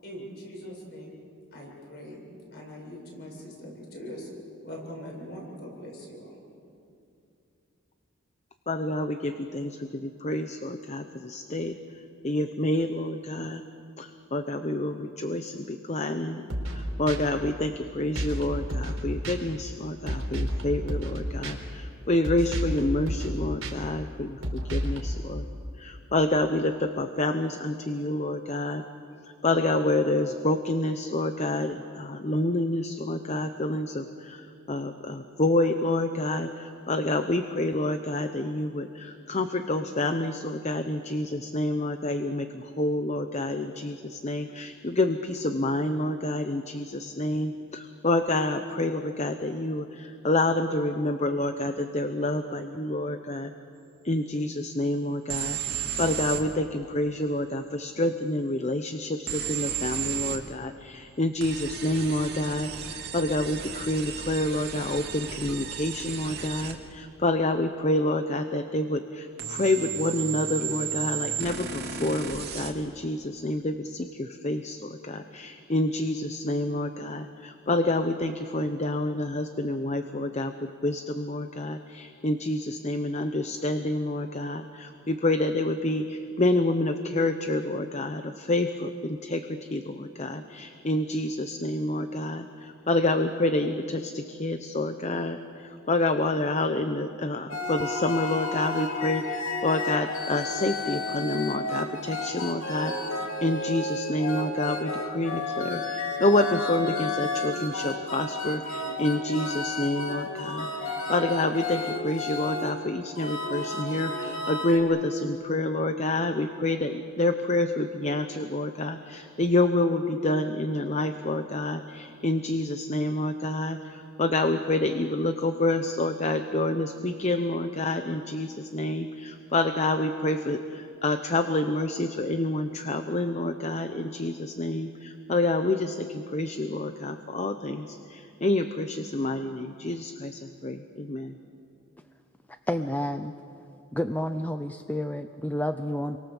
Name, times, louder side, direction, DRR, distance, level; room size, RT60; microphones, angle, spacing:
voice 1, 0.0-1.1 1.5-2.2 2.5-4.3 4.6-6.4, equal, 50° left, -2 dB, 7.8 m, -42 dB
voice 2, 8.7-13.6 14.0-25.5 25.8-28.8 29.2-53.5 54.0-141.3, left 2 dB, 30° left, 8 dB, 0.9 m, -28 dB
sound 1, 16.5-16.8 17.1-17.2 18.2-18.4 18.7-19.0 19.2-19.4 20.1-20.6 20.9-21.2 21.4-21.5 22.2-22.8 23.1-23.3 23.6-23.7 24.4-25.0, equal, 90° right, 4.0 m, -30 dB
sound 2, 55.3-56.5 59.3-60.4 61.4-66.8 69.4-72.7, right 8 dB, 50° right, 2.5 m, -34 dB
sound 3, 97.5-112.8 113.2-114.8, left 3 dB, 80° left, 3.5 m, -32 dB
voice 3, 142.7-143.3 143.9-146.2, left 1 dB, 10° left, 8 dB, 0.5 m, -30 dB
30.0 x 24.5 x 7.2 m, 2.6 s
head